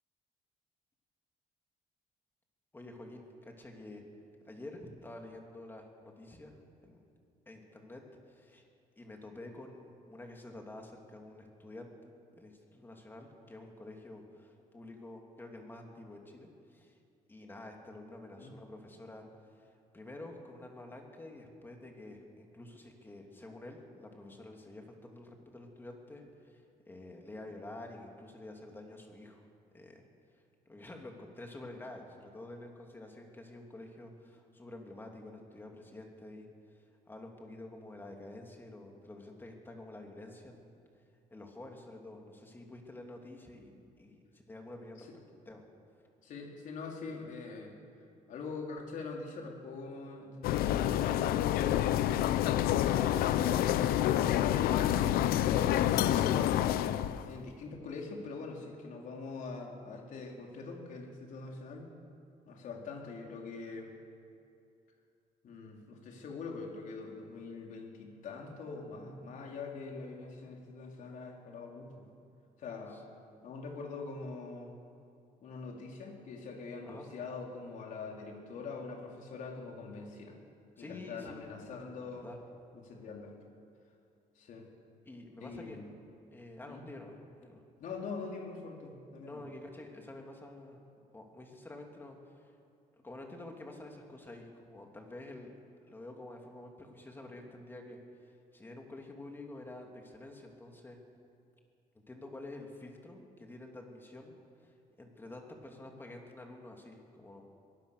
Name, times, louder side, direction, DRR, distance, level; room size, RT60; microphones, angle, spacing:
voice 1, 2.7-4.0 4.5-6.6 6.8-7.1 7.5-8.6 9.0-12.1 12.4-17.0 17.3-29.5 29.7-30.0 30.7-40.7 41.3-45.6 76.8-77.1 80.8-81.5 82.2-82.4 85.0-85.8 86.3-87.6 89.2-90.8 91.1-92.6 93.0-95.5 95.8-101.0 102.1-107.5, left 2 dB, 15° left, 2 dB, 3.0 m, -49 dB
voice 2, 46.2-47.8 48.3-51.8 52.4-56.6 57.2-61.9 62.5-63.9 65.4-72.1 72.6-73.0 73.4-74.7 75.4-80.4 80.8-82.3 82.8-83.3 84.4-84.7 85.4-85.9 86.7-86.8 87.8-89.5, left 4 dB, 60° left, 0 dB, 4.1 m, -43 dB
sound 1, 50.4-57.3, left 12 dB, 85° left, 0.8 m, -28 dB
23.5 x 19.0 x 6.8 m, 2.4 s
cardioid pair, 140°, 15 cm